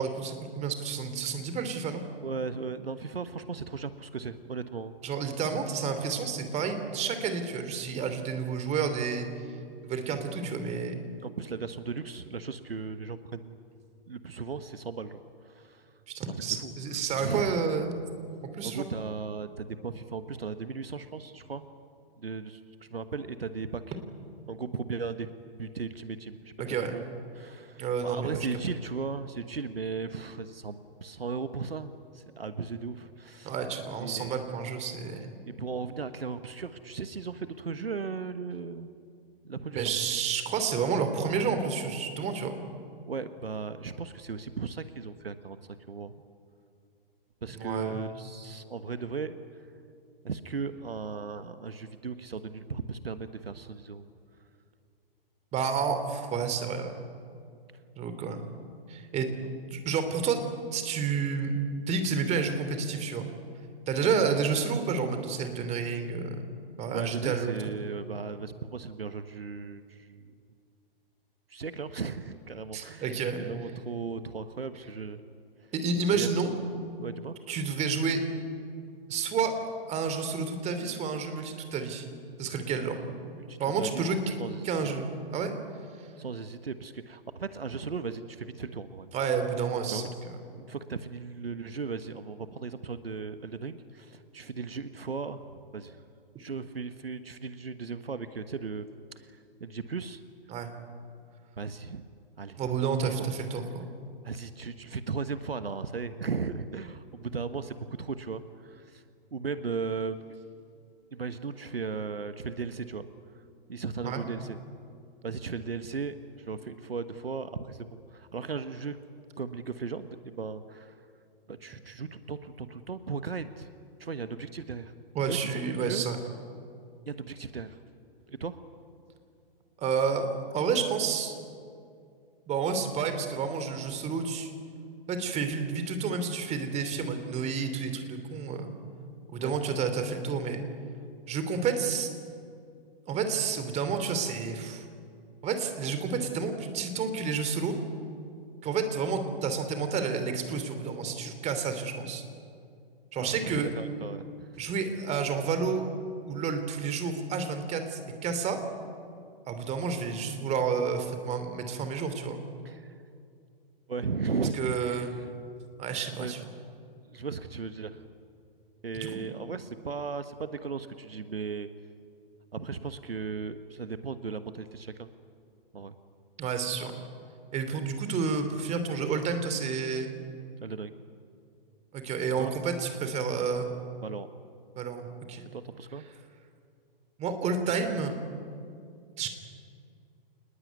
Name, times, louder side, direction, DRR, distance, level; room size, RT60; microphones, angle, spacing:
voice 1, 0.0-2.0 5.0-9.3 9.8-11.0 16.1-17.9 18.5-18.8 26.6-26.9 27.8-28.5 33.4-35.4 39.7-42.6 47.5-48.0 55.5-56.9 58.0-58.4 58.9-59.3 59.7-60.4 60.7-61.5 61.9-63.3 63.9-66.4 66.8-67.6 72.7-73.4 75.7-76.5 77.5-78.2 79.1-79.5 79.9-82.1 82.4-83.0 83.6-84.4 84.6-85.5 89.1-90.0 100.5-100.7 102.6-103.9 114.0-114.2 125.1-126.2 129.8-130.3 130.5-131.3 132.5-134.5 135.1-138.7 139.3-140.6 141.3-142.1 143.1-144.8 145.4-147.7 148.6-152.2 153.1-153.7 154.6-155.8 156.3-158.6 159.5-162.4 164.6-165.1 165.8-166.4 168.9-169.2 176.4-177.0 177.5-180.1 181.9-183.7 184.8-185.5 187.2-188.1 189.2-189.3, right 5 dB, 20° right, 8 dB, 2.9 m, -30 dB
voice 2, 2.2-4.9 11.2-13.6 14.1-15.8 16.2-16.7 17.1-17.5 18.6-21.6 22.2-22.6 22.9-24.0 24.5-27.0 27.3-33.5 34.0-34.4 35.5-38.9 39.4-39.9 43.1-45.6 45.9-46.1 47.4-49.4 50.2-54.0 66.9-70.2 71.5-75.2 76.1-76.4 77.0-77.4 83.5-84.1 84.4-85.0 86.2-89.1 89.9-90.1 90.5-95.4 95.7-96.0 96.4-98.9 99.2-100.2 101.6-102.0 102.4-102.7 103.0-103.2 104.2-109.0 109.3-110.4 111.1-113.1 113.7-114.6 115.2-119.0 119.4-121.0 121.5-123.7 124.0-124.9 125.3-126.0 127.0-127.8 128.3-128.6 139.3-139.5 153.2-154.6 162.6-162.9 163.9-165.3 166.2-166.4 167.1-168.0 168.8-171.7 172.5-175.1 175.7-175.9 180.6-180.9 182.4-182.5 184.0-184.3 185.5-186.0, right 5 dB, 80° right, 11 dB, 1.3 m, -36 dB
27.5 x 20.0 x 9.5 m, 2.4 s
figure-of-eight pair, 115°, 29 cm